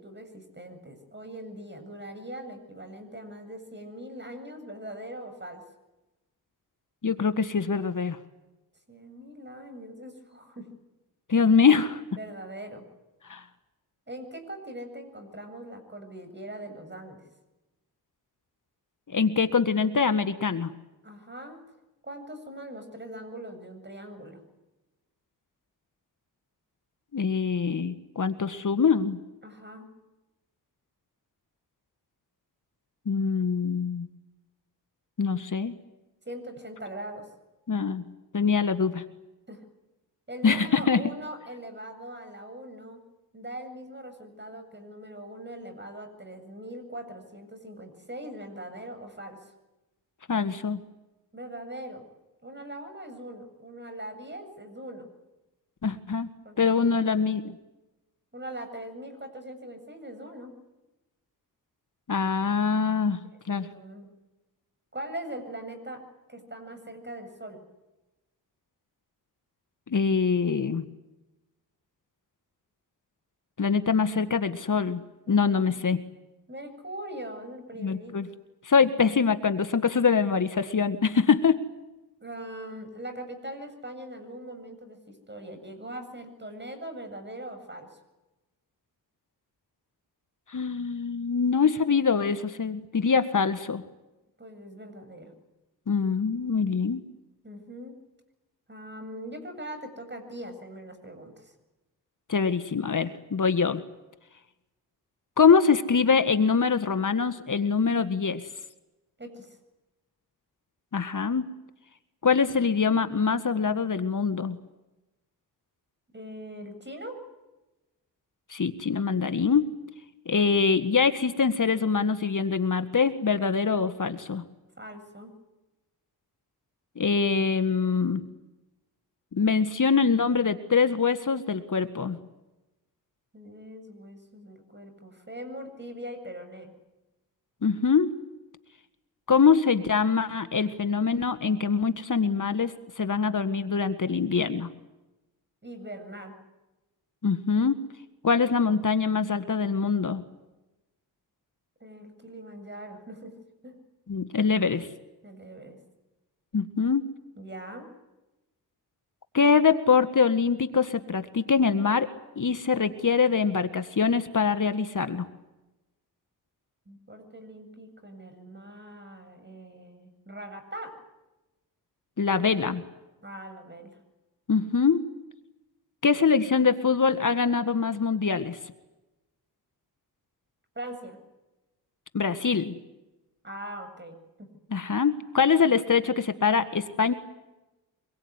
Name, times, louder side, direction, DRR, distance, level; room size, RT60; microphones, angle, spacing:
voice 1, 0.0-5.6 8.9-10.7 12.2-12.9 14.1-17.2 21.0-21.6 22.0-24.4 29.4-29.9 36.2-37.3 39.5-39.6 40.3-43.0 43.3-49.5 51.3-52.1 52.4-55.1 56.4-57.0 58.3-60.6 63.5-64.1 64.9-66.0 66.3-67.6 75.3-75.7 76.5-78.3 82.2-88.0 94.4-95.3 97.4-98.0 98.7-101.5 109.2-109.6 116.1-117.2 124.8-125.3 133.3-136.7 145.6-146.4 151.8-153.3 153.6-153.8 155.2-155.8 157.4-157.9 166.9-171.0 173.2-174.0 180.7-181.2 183.4-184.5, right 1 dB, 25° right, 8 dB, 7.9 m, -41 dB
voice 2, 7.0-8.2 11.3-12.0 13.3-13.4 19.1-20.7 27.1-29.2 33.1-34.1 35.2-35.7 37.7-38.0 38.3-39.0 40.4-41.0 50.3-50.8 55.8-56.3 56.6-57.5 62.1-63.7 69.9-70.8 73.6-75.0 75.3-76.0 77.8-78.3 78.6-81.6 90.5-93.8 95.9-97.0 102.3-103.8 105.4-108.4 110.9-111.5 112.2-114.6 118.5-119.7 120.3-124.4 127.0-128.3 129.3-132.2 137.6-138.1 139.3-144.7 147.2-147.8 148.2-150.2 154.1-154.9 156.5-157.0 159.3-162.1 162.4-165.3 172.2-172.8 174.5-175.0 176.0-178.6 182.1-182.7 184.7-187.1, left 5 dB, 50° left, 10 dB, 1.8 m, -24 dB
24.5 x 22.5 x 9.7 m, 1.0 s
supercardioid pair, 45°, 40 cm